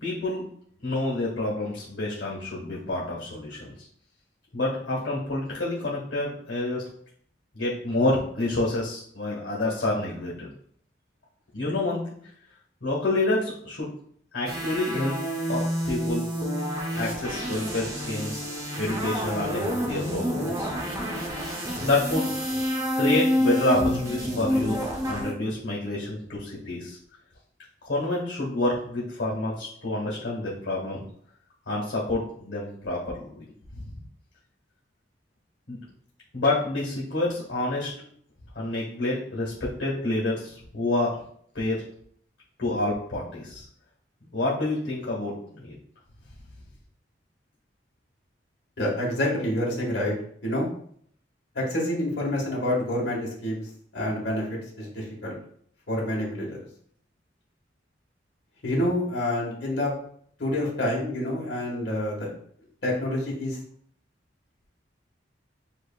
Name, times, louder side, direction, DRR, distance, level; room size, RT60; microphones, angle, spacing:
voice 1, 0.0-0.5 0.8-3.7 4.5-6.8 7.5-10.5 11.5-12.0 12.8-13.9 14.3-15.2 15.5-16.3 17.0-18.4 18.8-20.7 21.8-22.3 22.9-24.8 25.0-27.0 27.8-31.0 31.7-33.4 33.7-33.8 35.7-35.8 36.3-38.1 38.5-39.5 39.8-41.2 41.5-41.8 42.6-43.6 44.3-45.7, left 2 dB, 85° left, -5 dB, 1.5 m, -28 dB
sound 1, 14.5-25.3, equal, 20° right, 0.8 m, -28 dB
voice 2, 48.8-50.1 50.4-50.7 51.5-55.4 55.9-56.6 58.6-59.9 60.4-62.3 62.8-63.6, left 1 dB, 70° left, -4 dB, 1.5 m, -27 dB
7.7 x 2.7 x 2.3 m, 0.63 s
head